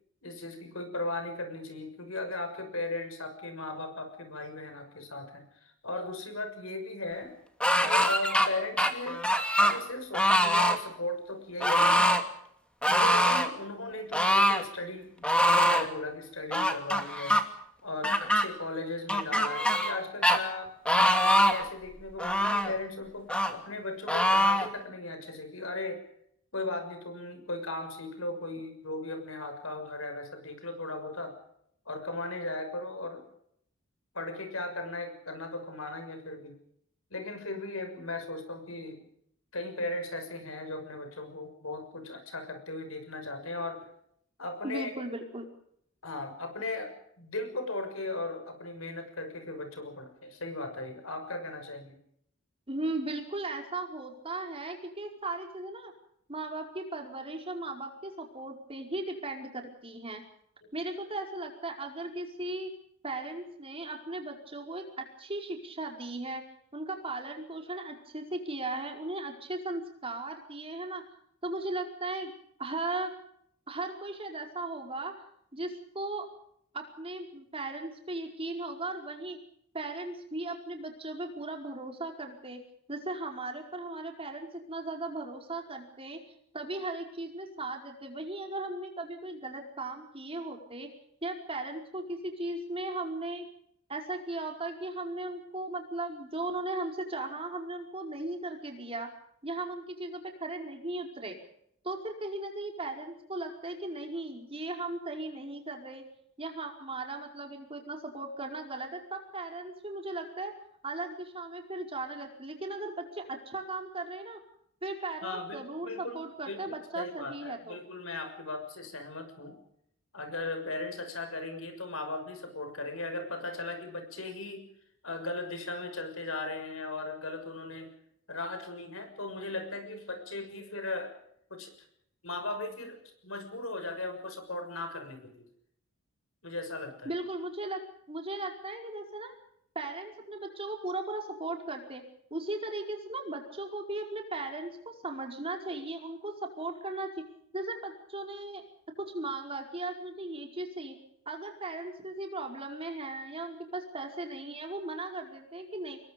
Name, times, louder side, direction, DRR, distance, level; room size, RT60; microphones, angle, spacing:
voice 1, 0.2-7.4 7.8-9.2 9.6-12.2 12.9-17.4 17.8-20.7 21.2-26.0 26.5-31.4 31.8-33.2 34.1-36.6 37.1-39.0 39.5-43.9 44.4-44.9 46.0-52.0 115.2-119.6 120.1-124.6 125.0-127.9 128.3-131.2 131.5-131.7 132.2-135.5 136.4-137.1, left 2 dB, 90° left, 8 dB, 6.5 m, -37 dB
sound 1, 7.6-8.5 8.8-9.8 10.1-10.8 11.6-12.2 12.8-13.5 14.1-14.6 15.2-15.9 16.5-17.4 18.0-18.4 19.1-20.0 20.2-20.4 20.9-21.6 22.2-22.7 23.3-23.5 24.1-24.7, equal, 5° left, 2.6 m, -24 dB
voice 2, 44.6-45.5 52.7-55.9 56.3-60.2 60.7-62.7 63.0-66.4 66.7-71.0 71.4-72.3 72.6-73.1 73.7-75.1 75.5-76.3 76.7-79.4 79.7-82.6 82.9-86.2 86.5-90.9 91.2-93.5 93.9-99.1 99.4-101.4 101.8-106.0 106.4-110.5 110.8-114.4 114.8-117.8 137.0-137.8 138.1-139.3 139.7-142.0 142.3-147.2 147.5-148.6 149.0-150.9 151.2-156.0, right 2 dB, 30° right, 3 dB, 5.0 m, -37 dB
28.5 x 22.0 x 5.3 m, 0.71 s
head